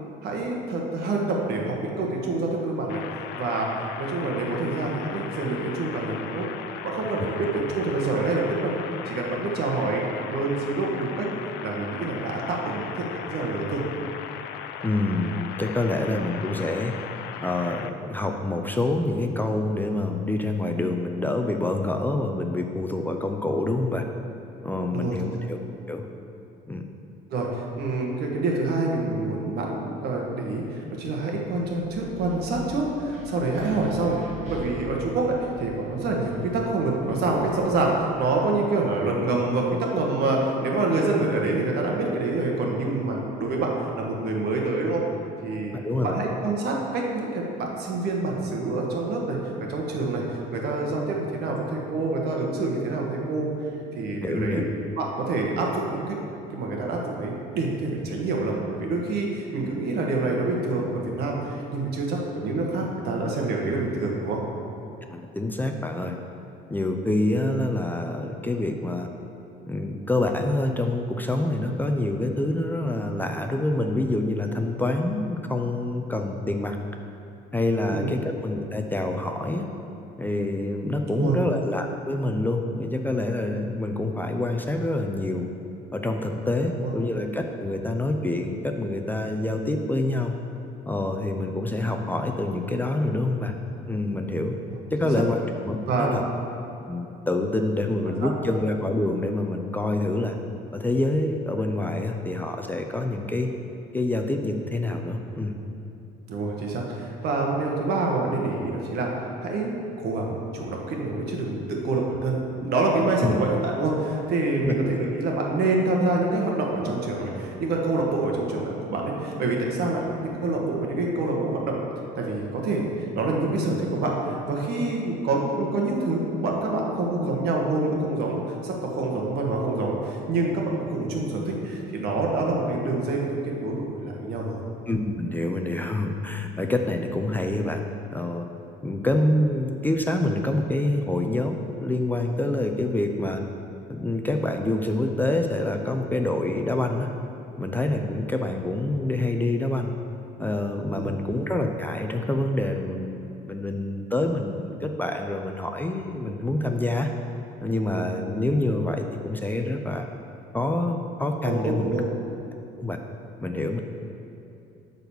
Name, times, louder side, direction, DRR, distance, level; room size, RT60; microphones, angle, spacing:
voice 1, 0.2-3.0 3.3-6.5 6.8-8.7 9.1-11.3 11.6-13.8 24.9-25.2 27.3-34.2 34.5-43.7 44.0-45.1 45.4-45.7 46.0-50.2 50.5-53.5 53.9-54.6 55.0-56.2 56.5-64.4 77.9-78.1 81.2-81.4 86.8-86.9 94.7-94.8 95.0-95.1 95.9-96.2 106.3-109.1 109.4-109.8 110.0-121.8 122.2-134.6 151.0-151.1 161.4-162.0, right 2 dB, 70° right, -1 dB, 1.5 m, -26 dB
sound 1, 2.9-17.9, left 9 dB, 85° left, 0.4 m, -37 dB
voice 2, 14.8-16.9 17.4-24.0 24.6-25.6 25.9-26.1 26.7-26.8 45.7-46.1 54.2-54.6 65.1-66.1 66.7-69.1 69.7-76.8 77.5-79.7 80.2-85.5 85.9-90.3 90.9-93.5 93.9-94.6 94.9-96.2 96.9-100.4 100.7-103.5 103.9-105.6 113.2-113.4 114.6-114.7 134.9-137.8 138.1-138.4 138.8-143.4 143.9-147.1 147.6-149.9 150.4-157.1 157.6-160.0 160.5-161.9 162.8-163.0 163.4-163.8, left 2 dB, 10° left, 3 dB, 0.5 m, -26 dB
Wind, 31.4-38.3, right 2 dB, 45° right, 1.7 m, -43 dB
8.8 x 4.1 x 7.0 m, 2.9 s
cardioid pair, 110°, 17 cm